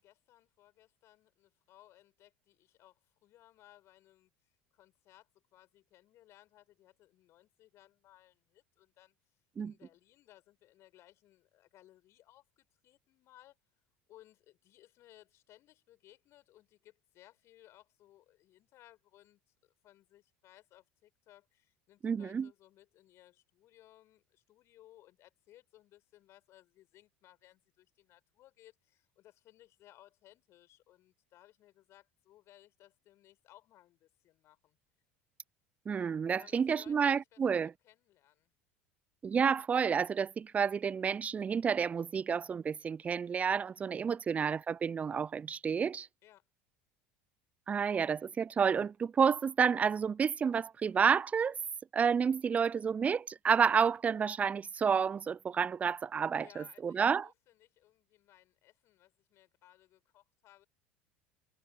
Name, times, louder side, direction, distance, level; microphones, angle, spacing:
voice 1, 0.0-9.2 9.6-13.6 14.1-34.8 36.4-38.5 44.0-44.2 46.2-46.4 56.4-60.7, left 14 dB, 45° left, 7.2 m, -62 dB
voice 2, 22.0-22.5 35.9-37.7 39.2-46.1 47.7-51.6 51.9-57.3, right 6 dB, 25° right, 0.4 m, -30 dB
figure-of-eight pair, 70°, 6 cm